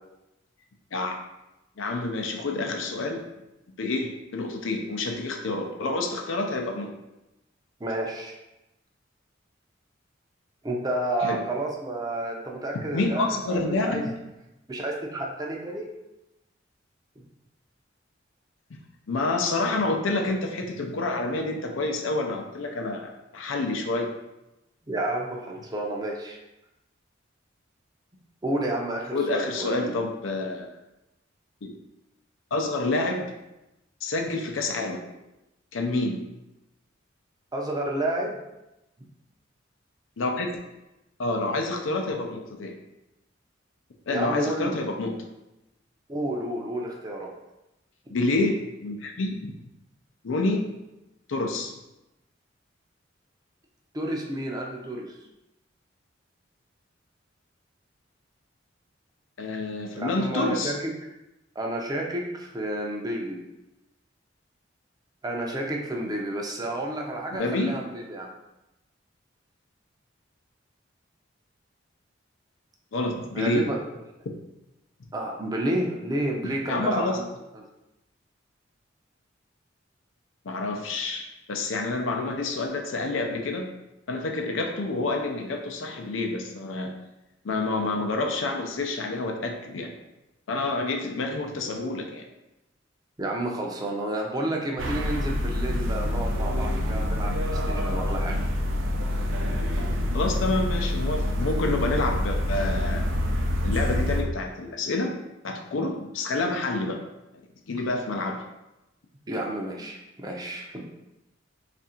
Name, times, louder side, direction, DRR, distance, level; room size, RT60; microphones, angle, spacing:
voice 1, 1.8-3.2 3.8-6.9 11.2-11.4 12.9-14.1 19.1-24.1 29.1-30.7 31.6-31.7 32.5-33.2 34.0-35.0 35.7-36.2 40.2-40.5 41.2-42.8 44.1-45.1 48.1-49.7 50.2-50.7 51.3-51.7 59.4-60.7 67.3-67.8 72.9-73.7 76.7-77.2 80.5-83.7 84.1-86.9 87.4-89.9 90.5-92.3 100.1-103.1 103.6-105.1 105.4-107.0 107.3-108.4, left 2 dB, 80° left, 3 dB, 0.5 m, -28 dB
voice 2, 7.8-8.4 10.6-13.2 13.5-14.1 14.7-15.9 24.9-26.4 28.4-29.9 37.5-38.4 44.1-44.8 46.1-47.3 53.9-55.1 59.9-60.9 61.6-63.4 65.2-68.3 73.3-73.8 75.1-77.3 77.6-77.7 93.2-98.4 109.3-110.9, right 1 dB, 20° right, -1 dB, 0.5 m, -30 dB
sound 1, 94.8-104.2, left 1 dB, 80° right, 0.5 m, -26 dB
3.4 x 2.5 x 4.2 m, 0.95 s
head